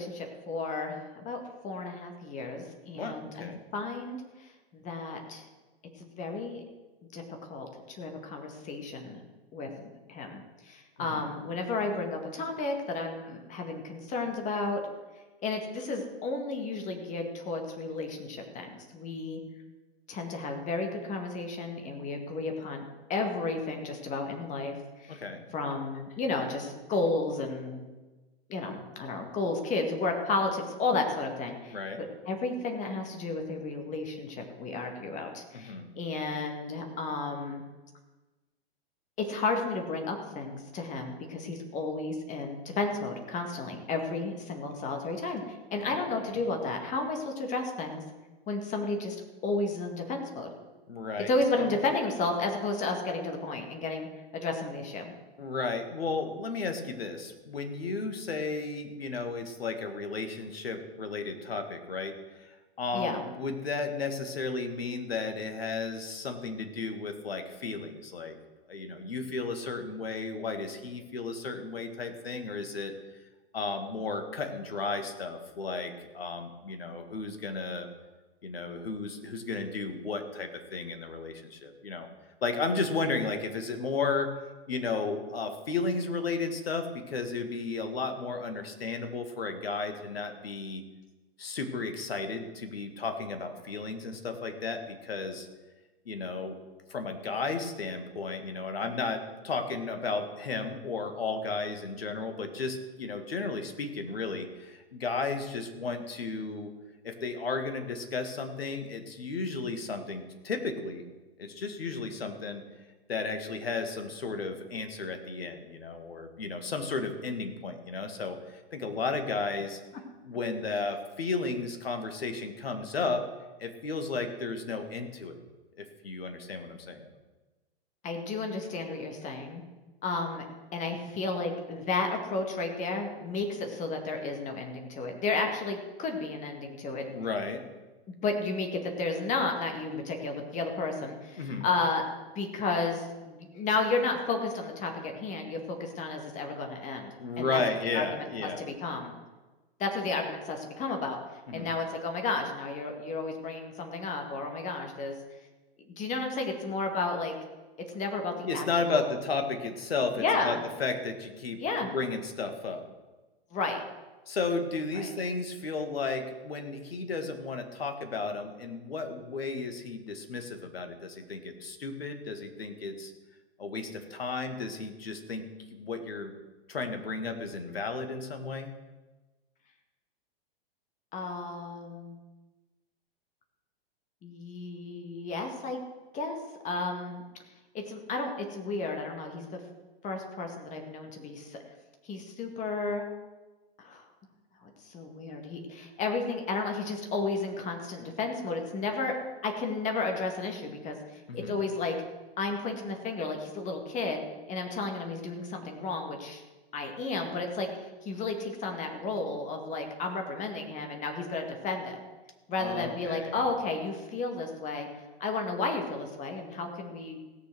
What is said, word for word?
relationship for about four and a half years, Wow, and I okay. find that it's very difficult to have a conversation with him. Mhm. Um, whenever I bring up a topic that I'm having concerns about, and it's this is only usually geared towards relationship things. We tend to have very good conversation and we agree upon everything just about in life Okay. from, you know, just goals and you know, I don't know, goals, kids, work, politics, all that sort of thing. Right. But everything that has to do with a relationship, we argue about. Mhm. And um, it's hard for me to bring up things to him because he's always in defense mode constantly, every single solitary time. And I don't know what to do about that. How am I supposed to address things when somebody just always is in defense mode? It's Right. always about him defending himself as opposed to us getting to the point and getting addressing the issue. Right. Well, let me ask you this. When you say, you know, it's like a relationship related topic, right? Yeah. Um, would that necessarily mean that it has something to do with like feelings? Like, uh, you know, you feel a certain way, why does he feel a certain way type thing? Or is it um, more cut and dry stuff like, um, you know, who's gonna, you know, who's who's gonna do what type of thing in the relationship? You know, like I'm just wondering, like, if is it more you know, uh, feelings related stuff because it would be a lot more understandable for a guy to not be super excited to be talking about feelings and stuff like that because, you know, from a guy's standpoint, you know, and I'm not talking about him or all guys in general, but just, you know, generally speaking, really, guys just want to, if they are going to discuss something, it's usually something, typically, it's just usually something that actually has some sort of answer at the end, you know, or, you know, some sort of ending point, you know. So I think a lot of guys, when the feelings conversation comes up, it feels like there's no end to it, if you understand what I'm saying. I do understand what you're saying. Um, and I feel like that approach right there makes it so that there is no ending to it. There actually could be an ending to it, Right. but you make it that there's not, not you in particular, but the other person, Mhm. uh, because y- now you're not focused on the topic at hand. You're focused on is this ever going to end? And that's what Right. the Yeah. argument has Yeah. to become. That's what the argument has to become about. And Mhm. now it's like, oh my gosh, now you're you're always bringing something up, or oh my gosh, there's. Do you know what I'm saying? It's more about like it's never about the It's not about actual. the topic itself, it's about Yeah, the fact that you keep yeah, bringing stuff up. right, So, do these right. things feel like when he doesn't want to talk about them, in what way is he dismissive about it? Does he think it's stupid? Does he think it's a waste of time? Does he just think what you're trying to bring up is invalid in some way? Um, yes, I guess. Um, it's I don't. It's weird. I don't know. He's the f- first person that I've known to be. s- He's super. Oh, it's so weird. He everything. I don't know. He's just always in constant defense mode. It's never. I can never address an issue because it's Mhm. always like I'm pointing the finger, like he's a little kid, and I'm telling him he's doing something wrong, which I am. But it's like he really takes on that role of like I'm reprimanding him, and now he's going to defend it, rather than be like, Okay. "Oh, okay, you feel this way. I want to know why you feel this way, and how can we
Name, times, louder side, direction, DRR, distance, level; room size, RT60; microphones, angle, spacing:
voice 1, 0.0-5.4 6.0-6.6 7.1-7.2 7.5-9.2 9.5-14.8 15.4-19.4 20.1-22.8 23.1-25.2 25.5-27.8 28.5-31.8 32.3-37.6 39.2-48.0 48.5-49.2 49.4-50.5 51.2-54.1 54.3-55.1 62.9-63.2 128.0-129.6 130.0-130.5 130.7-137.1 138.2-142.0 142.4-147.6 147.9-149.1 149.8-155.2 156.0-157.4 157.9-159.1 160.2-160.6 161.6-161.9 163.5-163.8 164.9-165.1 181.1-182.2 184.2-185.8 186.1-186.4 186.6-187.2 187.7-189.6 190.0-191.6 192.0-193.1 193.8-194.0 194.6-199.2 199.4-202.0 202.4-204.2 204.5-206.4 206.7-212.0 212.5-214.9 215.2-217.2, left 3 dB, 25° left, 4 dB, 2.1 m, -33 dB
voice 2, 2.9-3.6 11.0-11.3 25.1-25.5 31.7-32.0 35.5-35.9 45.8-46.4 50.9-51.3 51.6-51.7 55.4-68.4 68.7-72.9 73.5-77.9 78.4-82.1 82.4-84.3 84.7-90.8 91.4-95.5 96.1-96.6 96.9-106.7 107.0-111.0 111.4-112.6 113.1-119.8 120.2-123.2 123.6-125.4 125.8-127.1 137.1-137.6 141.4-141.7 147.2-148.7 151.5-151.7 158.4-161.6 161.9-162.8 164.3-173.1 173.6-175.4 175.7-176.3 176.7-178.7 201.3-201.6 212.6-213.4, left 4 dB, 70° left, 7 dB, 1.9 m, -34 dB
17.0 x 6.7 x 6.3 m, 1.2 s
figure-of-eight pair, 105°, 31 cm